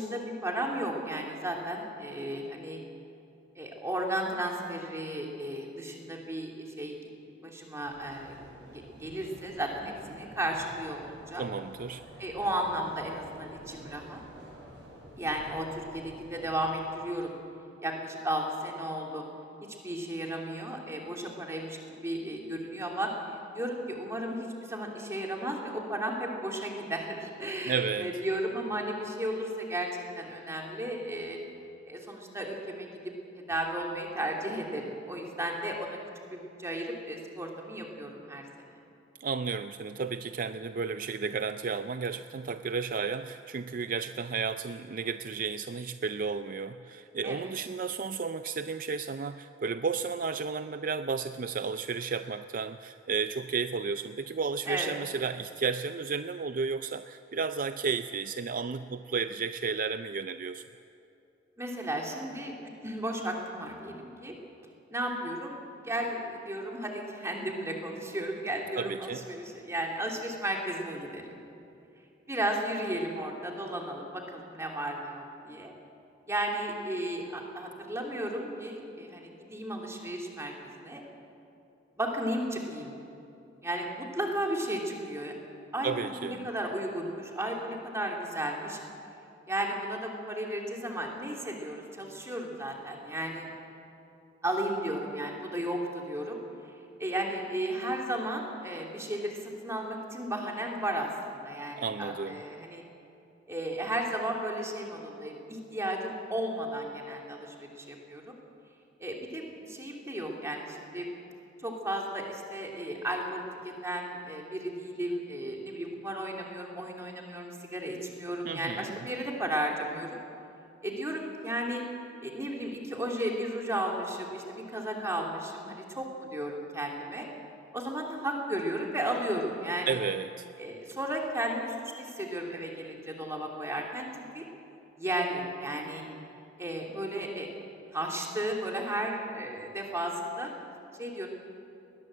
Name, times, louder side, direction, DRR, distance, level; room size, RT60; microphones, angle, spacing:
voice 1, 0.0-2.8 3.6-7.0 7.4-11.4 12.2-14.2 15.2-17.3 17.8-19.2 19.8-29.9 30.1-31.4 31.9-36.0 36.3-38.4 47.2-47.4 54.7-54.9 61.6-62.5 62.8-64.4 64.9-71.4 72.3-75.7 76.3-81.0 82.0-82.9 83.6-85.3 85.7-88.8 89.5-93.5 94.4-96.4 97.0-102.8 103.5-108.3 109.0-111.1 111.6-120.2 120.8-121.8 122.2-127.3 127.7-130.0 130.6-134.4 135.0-136.0 136.6-137.5 137.9-140.5 141.0-141.3, right 1 dB, 15° right, 0 dB, 2.9 m, -34 dB
sound 1, 7.8-16.9, equal, 70° right, 7.7 m, -50 dB
voice 2, 11.4-12.0 27.7-28.1 39.2-60.6 68.8-69.3 85.8-86.5 101.8-102.4 118.4-119.0 129.9-130.5, right 5 dB, 50° right, 10 dB, 0.5 m, -33 dB
20.5 x 20.0 x 7.7 m, 2.7 s
head